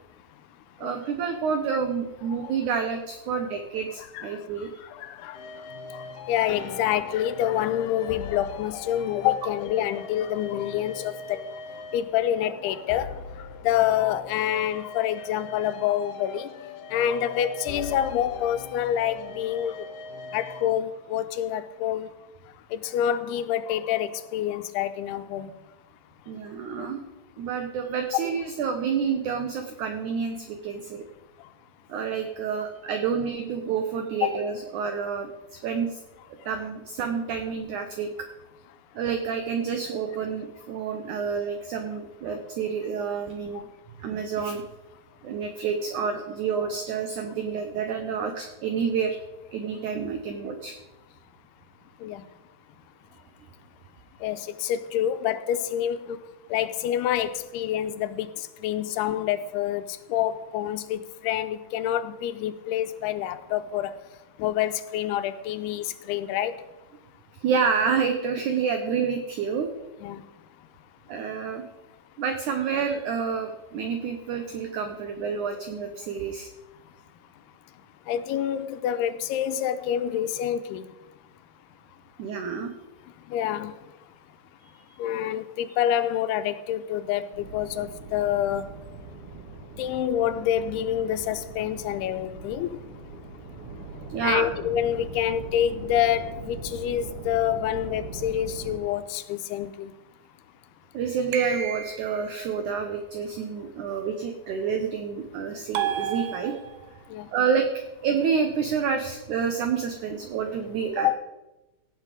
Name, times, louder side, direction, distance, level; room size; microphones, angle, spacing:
voice 1, 0.8-4.7 26.3-27.0 27.4-31.0 31.9-36.0 36.4-38.1 38.9-43.6 44.0-44.6 45.2-49.2 49.5-50.8 67.4-69.7 71.1-71.6 72.2-76.5 82.2-82.7 94.1-94.5 100.9-106.5 107.3-107.7 108.0-111.2, right 6 dB, 85° right, 1.7 m, -28 dB
voice 2, 4.1-4.5 4.8-5.4 5.9-11.4 11.9-13.2 13.6-16.5 16.9-19.9 20.3-22.1 22.7-25.5 26.8-26.9 34.2-34.3 43.5-43.6 52.0-52.2 54.2-56.2 56.5-63.9 64.4-66.6 70.0-70.2 78.1-80.9 83.3-83.8 85.0-88.8 89.8-92.8 94.2-99.9 107.1-107.3 111.0-111.2, left 10 dB, 80° left, 2.5 m, -27 dB
Dulcet flute - Music track, 5.3-20.8, left 4 dB, 65° left, 2.1 m, -41 dB
sound 1, 87.3-98.8, right 3 dB, 55° right, 1.7 m, -41 dB
sound 2, 101.3-102.2 105.7-107.0, right 10 dB, 70° right, 2.4 m, -31 dB
17.0 x 7.3 x 4.9 m
omnidirectional pair, 4.7 m